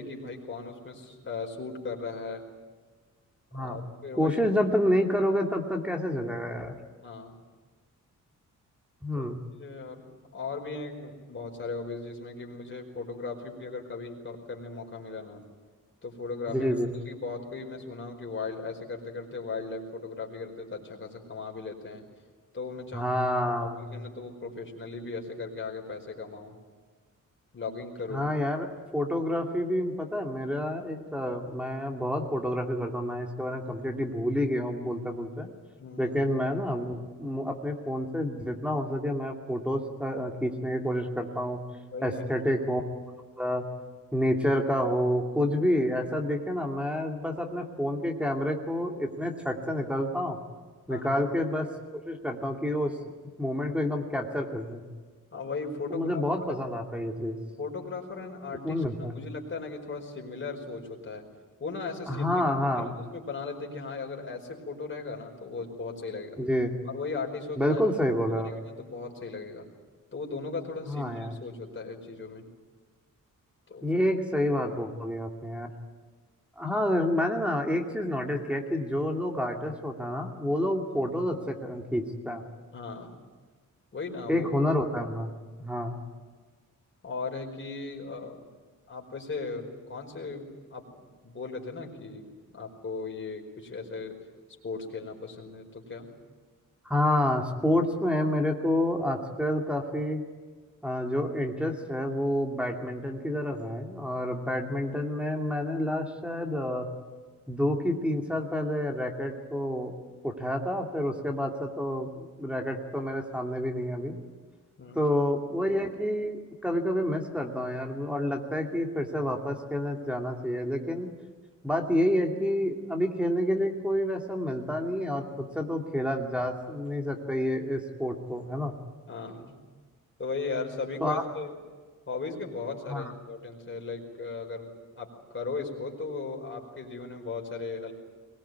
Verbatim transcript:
कि भाई कौन उसमें सूट कर रहा है। हाँ, फिर वही। कोशिश जब तक नहीं करोगे तब तक कैसे चलेगा यार। हाँ। हम्म। ये यार, और भी हैं बहुत सारे हॉबीज जिसमें कि मुझे फोटोग्राफी भी अगर कभी क- करने मौका मिला ना, तो फोटोग्राफी जी में जी। जैसे कि बहुत कोई मैं सुना हूँ कि वाइल्ड ऐसे करते करते वाइल्ड लाइफ फोटोग्राफी करते तो अच्छा खासा कमा भी लेते हैं। तो मैं चाहूँगा कि हाँ। ना तो वो प्रोफेशनली भी ऐसे करके आगे पैसे कमाऊँ, ब्लॉगिंग करूँ। हाँ यार, फोटोग्राफी भी पता है मेरा एक अ, मैं बहुत फोटोग्राफी करता हूँ। मैं इसके बारे में कम्प्लीटली भूल ही गया हूँ बोलते बोलते। हम्म। लेकिन मैं ना म- अपने फ़ोन से जितना हो सके मैं फोटोज का खींचने की कोशिश करता हूँ। वही वही। एस्थेटिक हो, नेचर का हो, कुछ भी ऐसा दिखे ना, मैं बस अपने फ़ोन के कैमरे को इतने छट से निकलता हूँ, हाँ हाँ। निकाल के बस कोशिश करता हूँ कि उस मोमेंट को एकदम कैप्चर कर लूँ। हाँ वही तो मुझे बहुत फोटोग्राफर। पसंद आता है ये चीज़। फोटोग्राफर एंड सुकून आर्टिस्ट ना, मिलता है। मुझे लगता है ना कि थोड़ा सिमिलर सोच होता है। वो ना ऐसे सीनरी हाँ हाँ। उसमें बना लेते हैं कि हाँ अगर ऐसे फोटो रहेगा ना तो वो बहुत सही लगेगा। जी। और वही आर्टिस्ट हो तो वो बिल्कुल ऐसे सही फोटो बोला। करेंगे ना तो बहुत सही लगेगा। तो वो दोनों का थोड़ा हाँ सिमिलर यार, सोच होता है चीज़ों में। तो फिर। ये एक सही बात बोली आपने यार। हाँ, मैंने ना एक चीज नोटिस किया कि जो लोग आर्टिस्ट होते हैं ना वो लोग फोटोज अच्छे ख- खींचते हैं। हाँ वही ना एक वो। हुनर होता है उनमें। हाँ। और है कि अ, आप वैसे कौन से, आप बोल रहे थे ना कि आपको ये कुछ ऐसे स्पोर्ट्स खेलना पसंद है तो क्या। हाँ, स्पोर्ट्स में मेरे को आजकल काफी अ, जो इंटरेस्ट है वो बैडमिंटन की तरफ है। और बैडमिंटन में मैंने लास्ट शायद अ, दो की तीन साल पहले रैकेट को उठाया था। फिर उसके बाद से तो रैकेट तो मेरे सामने भी नहीं है अभी। तो हम्म। वही है कि कभी कभी मिस करता हूँ यार, और लगता है कि फिर से वापस खेलने जाना चाहिए। लेकिन बात यही है कि अभी खेलने के लिए कोई वैसा मिलता नहीं है, और खुद से तो खेला जा नहीं सकता ये इस स्पोर्ट को, है ना। हाँ तो वही यार, सभी तो को आप। ऐसे हॉबीज के बहुत सारे हाँ। इम्पोर्टेंस है। लाइक अगर आप करो इसको तो आपके जीवन में बहुत सारे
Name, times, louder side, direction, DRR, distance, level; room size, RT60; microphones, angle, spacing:
voice 1, 0.0-2.4 3.6-4.4 7.0-7.4 9.1-9.3 9.6-10.1 10.3-15.4 16.0-22.0 22.5-23.2 23.6-26.6 27.5-28.3 35.8-36.2 41.9-42.2 50.9-51.1 55.3-56.2 57.6-61.3 61.6-62.3 62.8-66.3 66.9-67.8 68.3-69.7 70.1-72.5 73.7-74.0 82.7-83.2 83.9-84.5 87.0-88.4 88.9-92.3 92.5-94.1 94.6-96.1 114.8-115.1 129.1-129.6 130.2-131.6 132.1-134.7 134.9-137.9, left 4 dB, 35° left, 1 dB, 5.0 m, -37 dB
voice 2, 3.5-3.8 4.2-6.8 9.0-9.4 16.5-16.9 22.9-23.9 28.1-28.7 28.9-35.5 36.0-41.6 42.0-42.8 43.4-43.6 44.1-50.4 50.9-53.1 53.4-54.8 55.9-57.4 58.6-59.2 62.1-62.9 66.4-66.8 67.6-68.5 70.9-71.4 73.8-75.7 76.6-82.5 84.3-85.3 85.6-86.0 96.9-100.2 100.8-106.9 107.5-109.9 110.2-114.2 114.9-121.1 121.6-128.8 131.0-131.2 132.9-133.1, left 1 dB, 5° right, 2 dB, 2.5 m, -29 dB
22.5 x 20.0 x 9.5 m, 1.4 s
cardioid pair, 105°, 33 cm